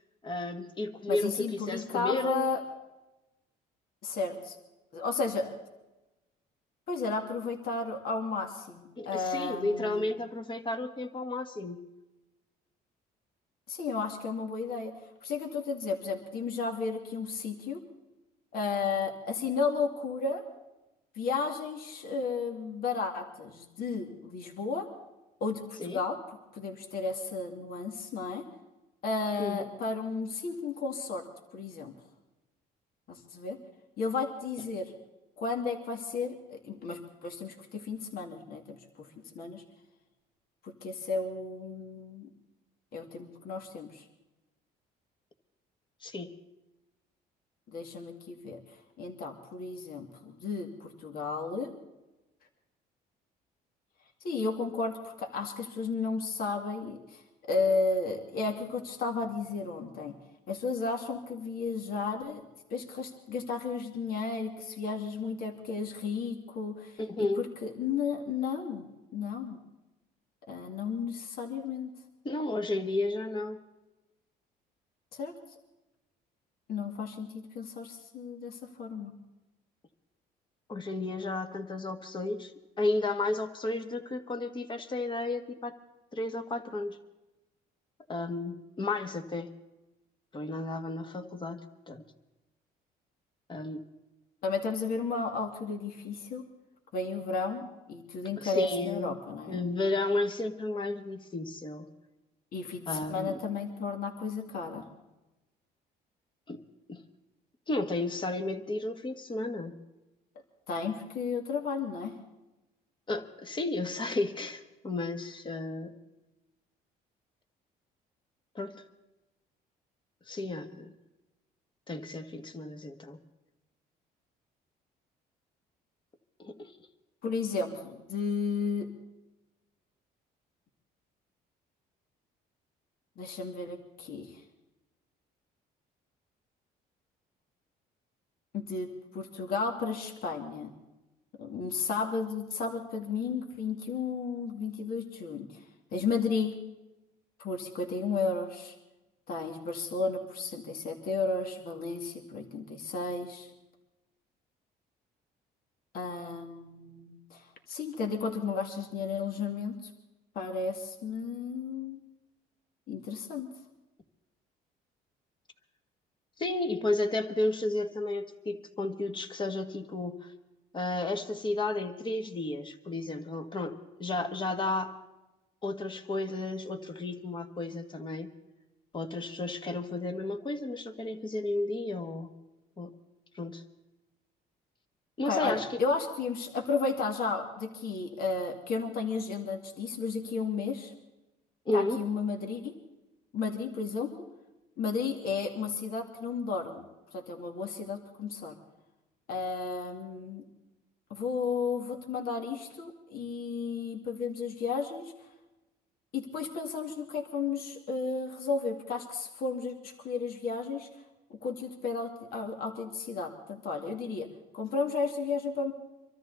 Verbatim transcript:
hum, ir Mas comer o que eu isso quisesse comer. implicava, certo. Ou seja, pois era aproveitar ao máximo. Sim, Ah, literalmente aproveitar o tempo ao máximo. sim, eu acho que é uma boa ideia. Por isso é que eu estou a dizer, por exemplo, podíamos já ver aqui um sítio, ah, assim, na loucura, viagens ah, baratas de Lisboa ou de Sim. Portugal, porque podemos ter essa nuance, não é? Ah, Uhum. para um Sinto-me Consorte, por exemplo. Estás a ver? E ele vai-te dizer quando é que vai ser, mas depois temos que ter fim de semana, né? Temos que pôr fim de semana, porque esse é o, é o tempo que nós temos. Sim. Deixa-me aqui ver. Então, por exemplo, de Portugal. Sim, eu concordo, porque acho que as pessoas não sabem. eh, é aquilo que eu te estava a dizer ontem. As pessoas acham que viajar, depois que gas- gastar rios de dinheiro, que se viajas muito é porque és rico, e Uhum. porque. n- Não, não. Ah, não necessariamente. Não, hoje em dia já não. Certo? Não faz sentido pensar-se dessa forma. Hoje em dia já há tantas opções, ainda há mais opções do que quando eu tive esta ideia, tipo há três ou quatro anos. Hum, mais até. Eu ainda andava na faculdade, portanto. hum, Também estamos a ver uma altura difícil, que vem o verão e tudo encarece na Europa, não é? Sim, verão é sempre mais difícil. E fim de semana também torna a coisa cara. Não tem necessariamente de ir no fim de semana. Tem, porque eu trabalho, não é? Ah, sim, eu sei, mas ah, pronto. Sim, ah, tem que ser fim de semana então. Por exemplo, de. Deixa-me ver aqui. De Portugal para Espanha. Um sábado, de sábado para domingo, vinte e um, vinte e dois de junho. Tens Madrid por cinquenta e um euros. Tens Barcelona por sessenta e sete euros. Valência por oitenta e seis. Ahm, sim, tendo em conta que não gastas dinheiro em alojamento, parece-me interessante. Sim, e depois até podemos fazer também outro tipo de conteúdos que seja tipo ah, esta cidade em três dias, por exemplo. Pronto, já, já dá outras coisas, outro ritmo à coisa também. Outras pessoas que queiram fazer a mesma coisa, mas não querem fazer em um dia ou, ou- pronto. Não Ok, sei, acho olha, que eu acho que devíamos aproveitar já daqui, eh, que eu não tenho agenda antes disso, mas daqui a um mês está aqui Uhum. uma Madrid, Madrid, por exemplo. Madrid é uma cidade que não me dorme, portanto é uma boa cidade para começar. Ahm, vou, vou-te mandar isto e para vermos as viagens e depois pensamos no que é que vamos eh, resolver, porque acho que se formos a escolher as viagens, o conteúdo pede aut- au- autenticidade. Portanto, olha, eu diria, compramos já esta viagem para,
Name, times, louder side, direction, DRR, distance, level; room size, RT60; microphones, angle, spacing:
voice 1, 0.2-2.5 9.0-11.8 25.8-26.0 29.4-29.7 46.0-46.3 67.0-67.4 72.3-73.6 80.7-85.8 86.1-87.0 88.1-89.5 90.3-92.0 93.5-93.8 98.4-99.2 99.5-101.9 102.9-103.4 106.5-106.6 106.9-107.0 107.7-109.7 113.1-115.9 118.6-118.8 120.3-120.9 121.9-123.2 126.4-126.7 166.4-170.3 170.7-175.0 175.6-178.3 178.9-182.3 182.8-182.9 183.4-183.6 185.2-185.8 191.7-192.0, left 2 dB, 30° left, 7 dB, 1.7 m, -33 dB
voice 2, 1.1-2.6 4.0-4.6 4.9-5.6 6.9-10.1 13.7-14.9 15.2-17.8 18.5-20.4 21.2-24.9 25.4-28.4 29.0-31.3 31.5-31.9 33.1-33.6 34.0-35.0 35.4-38.6 39.0-39.1 39.3-39.6 40.6-42.3 42.9-44.0 47.7-48.6 49.0-51.7 54.2-57.2 57.5-60.1 60.5-62.4 62.7-68.9 69.1-69.6 70.5-71.9 75.1-75.3 76.7-79.1 94.4-96.4 96.9-99.6 102.5-104.8 110.7-112.1 127.2-128.9 133.2-134.4 138.5-140.7 141.4-145.6 145.9-146.5 147.4-148.7 149.3-153.5 155.9-159.9 160.3-162.0 162.9-163.5 185.2-190.9 191.7-192.7 193.3-194.1 194.8-198.5 199.3-200.4 201.1-205.1 206.1-210.9 211.3-214.3 214.5-215.7, left 4 dB, 60° left, 3 dB, 2.4 m, -33 dB
25.0 x 13.5 x 4.1 m, 1.0 s
cardioid pair, 110°, 17 cm